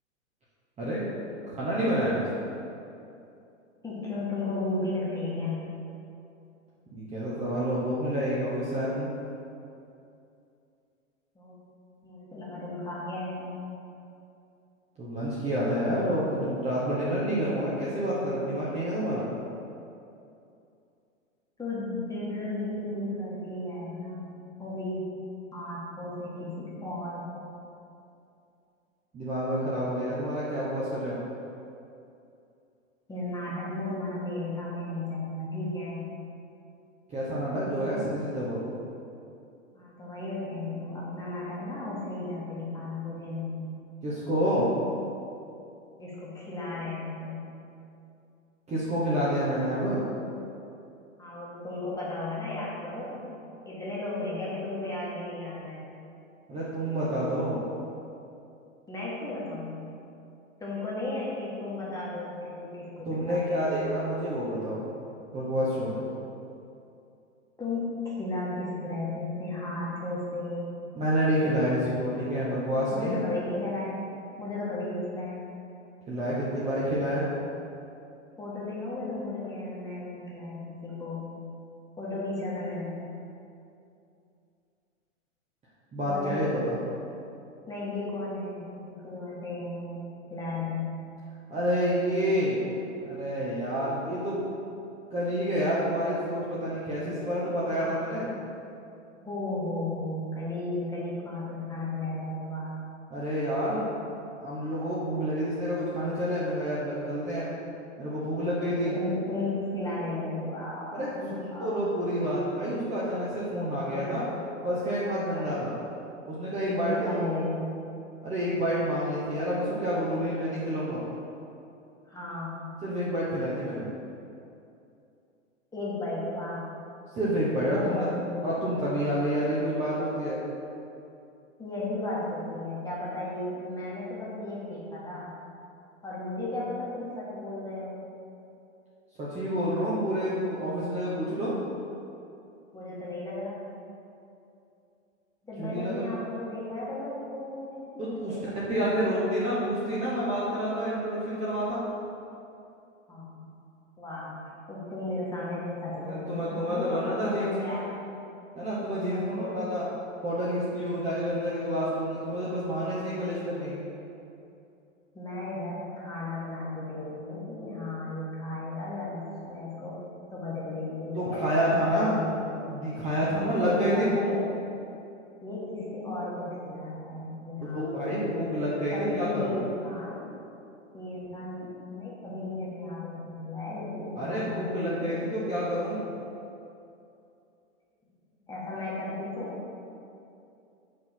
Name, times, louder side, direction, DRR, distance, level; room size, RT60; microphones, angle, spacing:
voice 1, 1.5-2.3 6.9-9.1 15.0-19.3 29.1-31.2 37.1-38.7 44.0-44.7 48.7-50.0 56.5-57.6 63.1-64.9 65.3-66.1 70.9-73.2 76.1-77.3 85.9-86.8 91.5-92.6 93.0-94.4 95.1-98.3 103.1-103.9 104.4-107.5 108.0-108.9 110.9-114.2 114.6-115.7 116.3-117.3 118.2-121.0 122.8-123.9 127.1-128.1 128.4-130.4 139.2-141.5 145.6-146.1 148.0-151.8 156.0-157.8 158.5-159.9 160.2-163.8 171.1-172.2 172.7-174.2 177.6-179.6 184.2-186.1, equal, 15° right, -8 dB, 1.0 m, -28 dB
voice 2, 3.8-5.6 11.3-11.5 12.0-13.6 21.6-24.3 24.6-25.1 25.5-27.6 33.1-36.1 39.7-43.6 46.0-47.5 51.2-53.3 53.6-55.9 58.9-59.7 60.6-63.9 67.6-70.7 72.9-74.0 74.4-75.4 78.4-81.3 82.0-83.0 86.1-86.6 87.7-90.9 97.8-97.9 99.2-102.7 108.6-111.7 113.9-114.4 115.3-115.6 116.7-117.6 122.1-122.6 125.7-126.7 127.6-128.4 131.6-135.3 136.0-138.0 142.7-143.7 145.4-148.5 148.8-149.0 149.5-149.6 153.1-153.4 154.0-154.4 154.7-157.9 159.1-159.7 165.1-169.9 170.3-172.7 173.3-174.4 175.4-178.5 178.8-180.2 180.9-185.1 188.5-189.5, left 2 dB, 10° left, -7 dB, 1.5 m, -34 dB
5.1 x 4.0 x 5.7 m, 2.6 s
hypercardioid pair, 120°, 39 cm